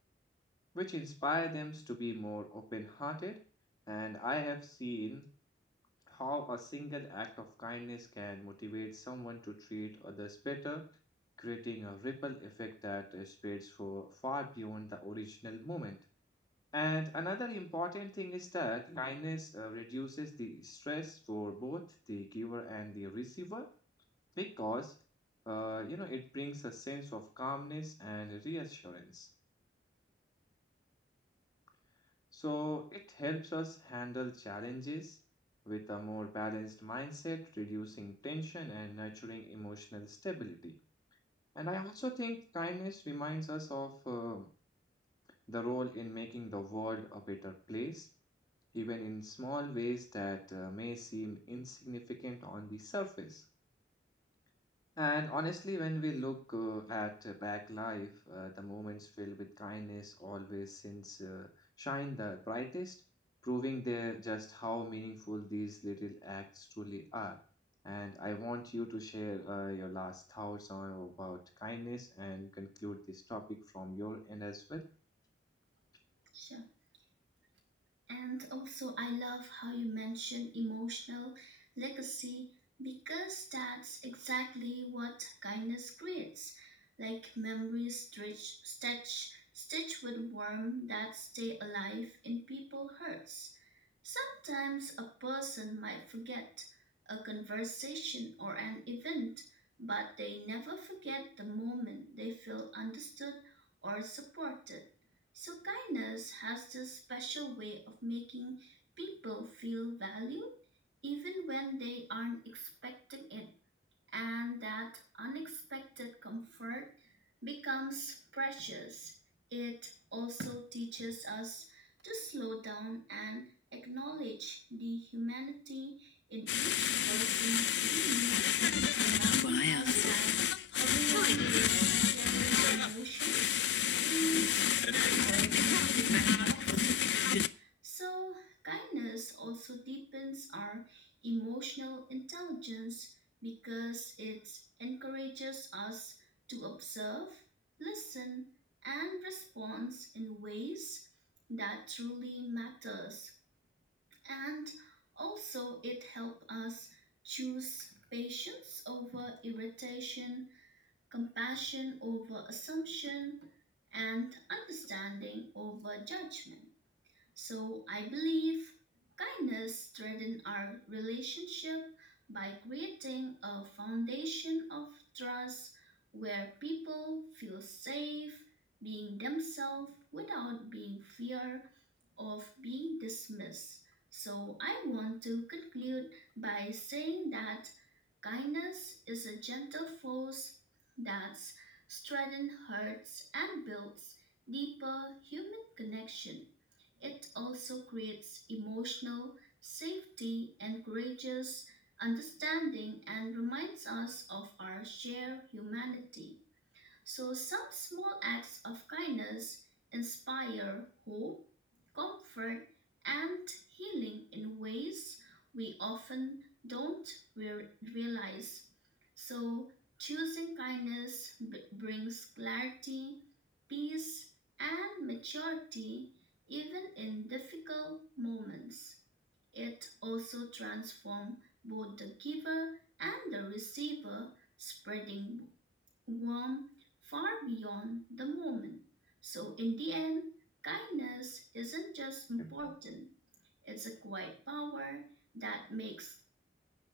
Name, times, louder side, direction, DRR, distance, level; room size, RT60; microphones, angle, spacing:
voice 1, 0.7-3.4 3.9-5.3 6.1-10.9 11.4-16.0 16.7-23.7 24.4-24.9 25.5-29.3 32.3-35.2 35.7-40.7 41.6-44.5 45.5-48.1 48.7-53.4 55.0-61.5 61.8-63.0 63.4-67.4 67.8-74.9 242.4-242.5, left 1 dB, 20° left, 5 dB, 1.9 m, -41 dB
voice 2, 76.3-76.7 78.1-82.5 82.8-93.7 94.0-96.4 97.1-99.3 99.8-103.5 103.8-104.8 105.3-110.5 111.0-113.5 114.1-117.1 117.4-119.1 119.5-128.5 128.9-130.3 130.8-134.6 134.9-137.0 137.6-143.1 143.4-146.1 146.5-147.4 147.8-148.4 148.8-151.0 151.5-153.3 154.2-157.0 157.2-160.7 161.1-163.4 163.9-166.7 167.4-168.7 169.2-178.4 178.8-181.6 182.2-183.8 184.1-187.6 188.2-190.5 191.0-194.1 194.5-196.4 197.0-206.3 206.7-209.5 209.9-211.4 211.9-212.6 213.0-216.4 216.6-218.6 219.2-219.7 220.0-223.2 223.7-224.2 224.6-226.1 226.5-228.9 229.5-232.7 233.0-234.3 234.6-235.5 236.1-236.6 237.0-238.8 239.2-240.3 240.6-243.1 243.6-245.0 245.3-246.2, right 1 dB, 85° right, -2 dB, 4.9 m, -41 dB
sound 1, 126.5-137.5, left 9 dB, 75° left, 0.5 m, -30 dB
10.0 x 6.6 x 8.3 m, 0.40 s
head